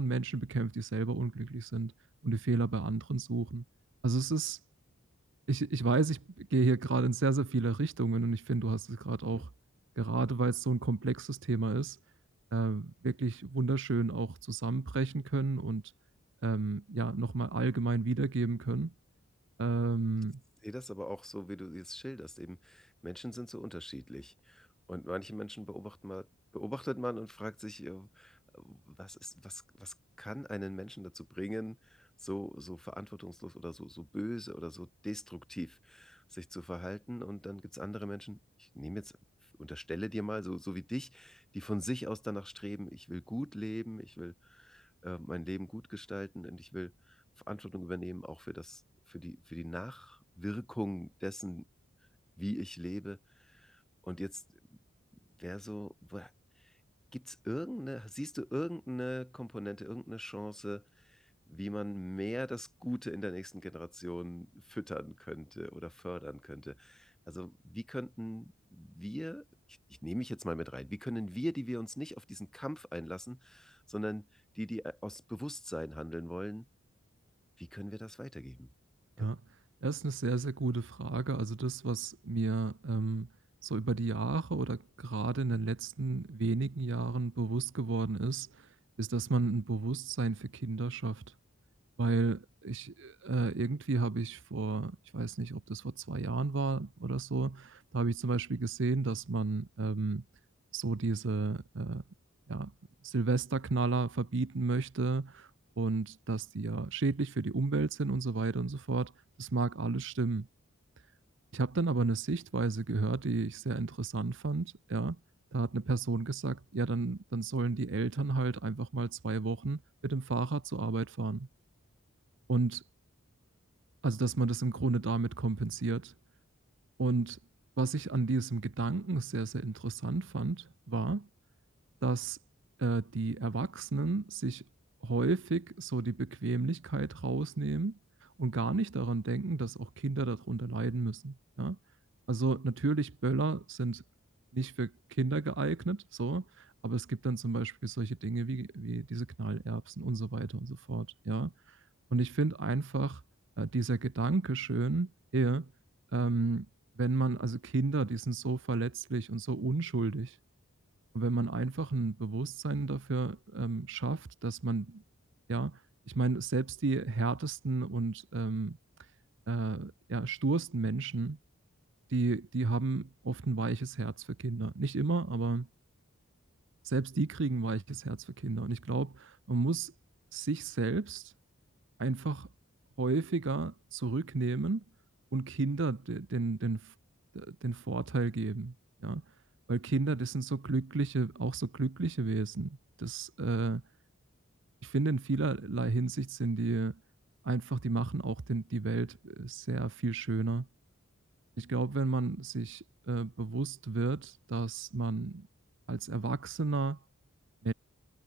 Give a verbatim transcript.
Menschen bekämpft, die selber unglücklich sind und die Fehler bei anderen suchen. Also, es ist ich ich weiß, ich gehe hier gerade in sehr, sehr viele Richtungen und ich finde, du hast es gerade auch, gerade weil es so ein komplexes Thema ist, äh, wirklich wunderschön auch zusammenbrechen können und, ähm, ja, noch mal allgemein wiedergeben können. Ähm, Sehe das aber auch so, wie du jetzt schilderst, eben Menschen sind so unterschiedlich und manche Menschen beobachten ma beobachtet man und fragt sich, äh, was ist was was kann einen Menschen dazu bringen, so so verantwortungslos oder so so böse oder so destruktiv sich zu verhalten? Und dann gibt's andere Menschen, ich nehme jetzt unterstelle dir mal, so so wie dich, die von sich aus danach streben: „Ich will gut leben, ich will, äh, mein Leben gut gestalten und ich will Verantwortung übernehmen, auch für das für die für die Nachwirkung dessen, wie ich lebe.“ Und jetzt wäre so woa gibt's irgend 'ne siehst du irgend 'ne Komponente, irgend 'ne Chance, wie man mehr das Gute in der nächsten Generation füttern könnte oder fördern könnte? Also, wie könnten wir ich ich nehme mich jetzt mal mit rein, wie können wir, die wir uns nicht auf diesen Kampf einlassen, sondern die, die, äh, aus Bewusstsein handeln wollen, wie können wir das weitergeben? Ja, das ist 'ne sehr, sehr gute Frage. Also, das, was mir, ähm, so über die Jahre oder gerade in den letzten wenigen Jahren bewusst geworden ist, ist, dass man 'n Bewusstsein für Kinder schafft. Weil ich äh, irgendwie habe ich vor ich weiß nicht, ob das vor zwei Jahren war oder so, da habe ich zum Beispiel gesehen, dass man, ähm, so diese, äh, ja, Silvesterknaller verbieten möchte und dass die ja schädlich für die Umwelt sind und so weiter und so fort. Das mag alles stimmen. Ich habe dann aber 'ne Sichtweise gehört, die ich sehr interessant fand, ja. Da hat 'ne Person gesagt: „Ja, dann dann sollen die Eltern halt einfach mal zwei Wochen mit dem Fahrrad zur Arbeit fahren.“ Und also, dass man das im Grunde damit kompensiert. Und was ich an diesem Gedanken sehr, sehr interessant fand, war, dass, äh, die Erwachsenen sich häufig so die Bequemlichkeit rausnehmen und gar nicht daran denken, dass auch Kinder da drunter leiden müssen, ja? Also, natürlich, Böller sind nicht für Kinder geeignet, so, aber es gibt dann zum Beispiel solche Dinge wie wie diese Knallerbsen und so weiter und so fort, ja? Und ich finde einfach, äh, dieser Gedanke schön, eher, ähm, wenn man also Kinder, die sind so verletzlich und so unschuldig. Und wenn man einfach 'n Bewusstsein dafür, ähm, schafft, dass man ja, ich meine, selbst die härtesten und, ähm, äh, ja, stursten Menschen, die die haben oft 'n weiches Herz für Kinder. Nicht immer, aber selbst die kriegen 'n weiches Herz für Kinder. Und ich glaube, man muss sich selbst einfach häufiger zurücknehmen und Kinder de den den V äh, den Vorteil geben, ja? Weil Kinder, das sind so glückliche auch so glückliche Wesen. Das, äh ich finde, in vielerlei Hinsicht sind die einfach die machen auch den die Welt, äh, sehr viel schöner. Ich glaube, wenn man sich, äh, bewusst wird, dass man als Erwachsener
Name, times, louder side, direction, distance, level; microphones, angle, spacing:
voice 1, 0.0-1.9 2.2-3.6 4.0-4.6 5.5-9.5 10.0-12.0 12.5-15.8 16.4-18.9 19.6-20.4 79.2-79.4 79.8-83.3 83.6-88.7 89.0-91.2 92.0-100.2 100.7-102.0 102.5-102.7 103.0-105.5 105.8-109.1 109.4-110.5 111.5-115.2 115.5-121.5 122.5-122.8 124.0-126.1 127.0-127.4 127.8-131.3 132.0-132.4 132.8-134.6 135.0-138.0 138.4-141.8 142.3-144.0 144.5-151.8 152.1-153.2 153.6-155.7 156.1-156.7 157.0-160.4 161.1-165.0 165.5-165.8 166.1-168.8 169.5-171.4 172.1-175.7 176.8-179.9 180.3-181.3 182.0-182.5 183.0-184.8 185.3-186.9 187.3-188.7 189.0-189.2 189.7-193.8 194.8-197.0 197.4-200.7 201.6-205.5 205.9-207.0 207.6-207.7, right 3 dB, 55° right, 0.7 m, -32 dB
voice 2, 20.6-26.3 26.5-28.4 28.6-39.1 39.6-46.9 47.5-48.8 49.1-51.6 52.4-53.2 53.5-54.4 55.4-56.3 57.1-60.8 61.5-69.4 70.0-74.2 74.5-76.6 77.6-78.7 79.2-79.3, equal, ahead, 1.7 m, -40 dB
head